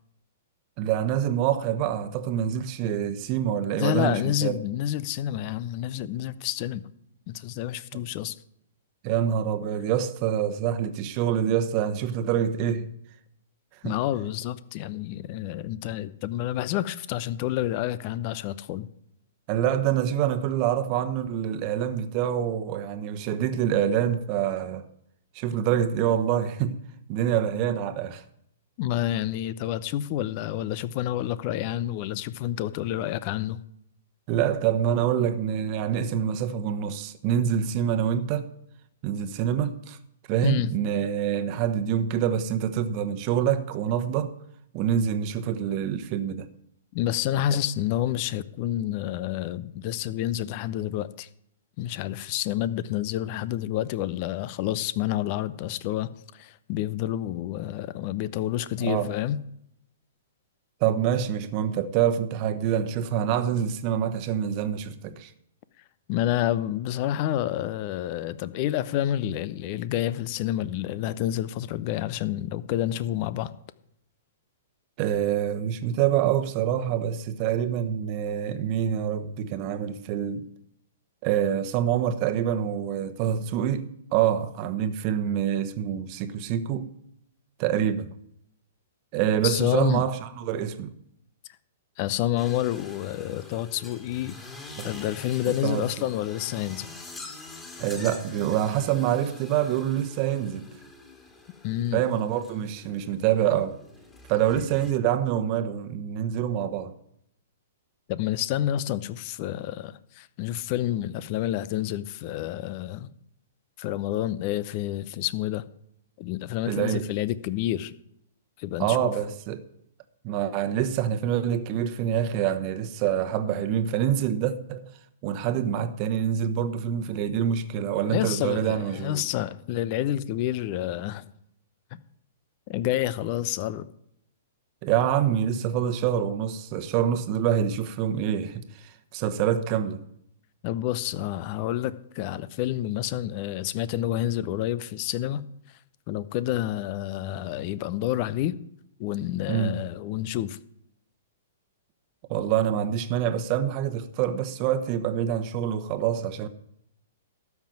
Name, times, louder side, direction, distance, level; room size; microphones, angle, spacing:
voice 1, 0.8-4.6 9.0-12.9 13.8-13.9 19.5-24.9 25.3-26.8 27.1-28.2 34.3-38.5 39.0-40.0 40.3-44.3 44.7-46.5 58.8-59.1 60.8-65.3 75.0-80.4 81.2-86.9 87.6-88.1 89.1-90.9 94.8-94.9 95.5-95.8 97.8-100.7 101.9-103.8 104.3-106.9 116.7-117.1 118.8-119.6 120.2-124.9 125.2-129.3 134.8-138.6 139.1-140.0 149.5-149.7 152.3-156.5, right 9 dB, 40° right, 1.1 m, -26 dB
voice 2, 3.8-6.9 7.3-8.3 13.8-18.9 28.8-33.6 40.4-40.7 46.9-51.3 51.8-59.4 66.1-73.5 89.4-90.0 92.0-94.4 94.8-96.9 101.6-102.0 108.1-113.1 113.8-115.6 116.2-117.9 118.6-119.1 128.1-131.2 131.9-132.0 132.7-133.9 140.6-145.4 146.1-148.6 149.0-150.6, left 12 dB, 45° left, 0.7 m, -29 dB
sound 1, 92.4-104.9, left 3 dB, 15° left, 2.9 m, -45 dB
13.0 x 5.9 x 9.1 m
figure-of-eight pair, 115°, 0 cm